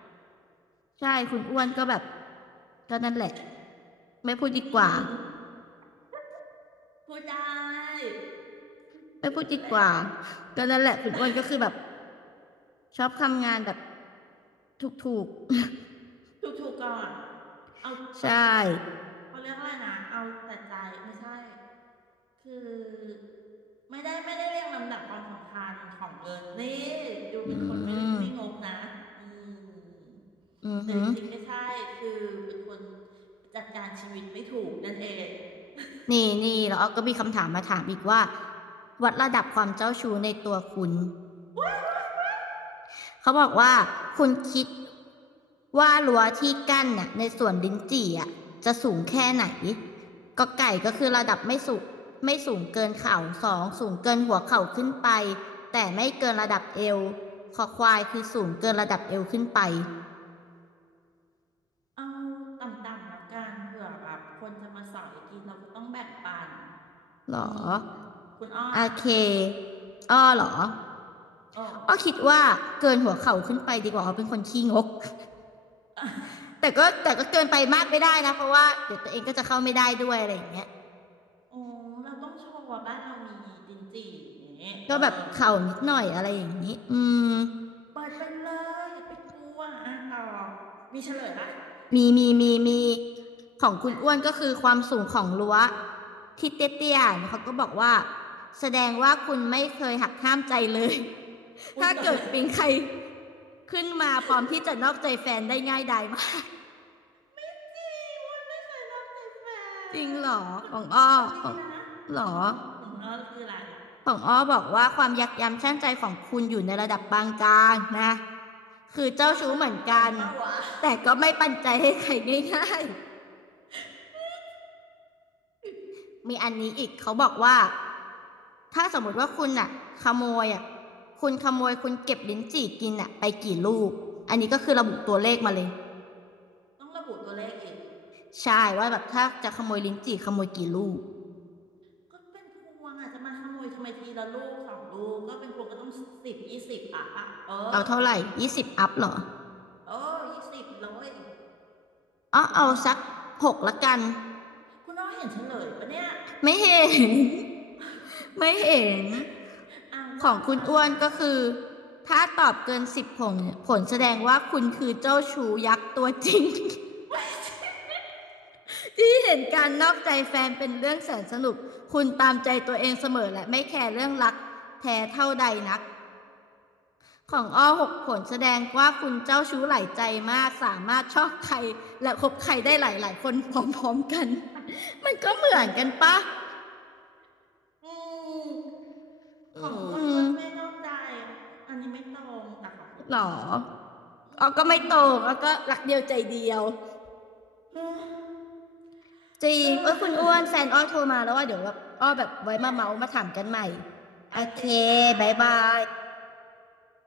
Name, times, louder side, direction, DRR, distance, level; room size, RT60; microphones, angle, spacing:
voice 1, 1.0-2.0 2.9-3.3 4.2-5.1 9.2-11.7 12.9-13.7 14.8-15.7 18.2-18.8 27.5-28.3 30.6-31.1 36.1-38.3 39.0-41.1 42.9-43.9 44.2-44.7 45.7-48.3 48.6-49.8 50.4-51.8 52.2-55.4 55.7-57.1 57.5-59.9 67.3-67.8 68.7-69.5 70.1-70.7 71.9-75.1 76.6-80.6 84.9-87.5 91.9-93.0 93.6-95.7 96.4-98.0 98.6-101.1 101.6-102.9 103.7-106.5 109.9-111.5 112.1-112.6 114.1-118.2 118.9-120.3 120.8-122.9 126.2-127.7 128.7-129.7 130.0-130.6 131.2-133.9 134.3-135.7 138.3-141.0 147.7-149.2 152.3-152.9 153.4-154.2 156.4-157.4 158.1-159.2 160.2-161.6 162.1-166.8 168.7-171.6 171.9-174.3 174.8-175.8 177.3-181.7 182.0-184.4 184.7-186.2 189.5-190.4 193.1-193.6 194.4-196.7 199.4-201.7 202.0-203.8 204.3-205.9, left 5 dB, 45° left, 13 dB, 1.0 m, -24 dB
voice 2, 4.6-5.2 6.1-6.2 7.1-8.2 8.9-9.9 11.1-11.4 16.4-17.3 17.8-18.3 19.3-21.6 22.4-23.2 23.9-28.9 29.2-30.2 30.9-33.0 33.5-35.5 35.7-36.1 41.6-42.5 62.0-66.7 67.4-67.8 68.4-68.9 71.5-71.9 76.0-76.4 81.5-85.4 88.0-90.5 90.9-91.9 93.9-94.0 101.8-102.3 104.2-104.4 107.3-110.2 110.6-110.7 111.2-113.8 119.2-120.9 123.7-124.4 125.6-125.8 136.8-137.8 142.1-148.0 149.9-151.3 152.6-152.9 154.8-156.2 157.8-158.0 158.6-158.7 159.1-159.3 159.7-161.2 167.1-168.0 177.3-177.4 184.5-184.6 185.5-185.9 187.8-188.6 189.6-191.4 191.7-193.8 194.3-195.1 197.7-198.2 199.0-200.4 202.5-202.8 204.3-205.5, right 4 dB, 70° right, 3 dB, 3.4 m, -37 dB
25.5 x 14.0 x 9.8 m, 2.6 s
cardioid pair, 95°, 9 cm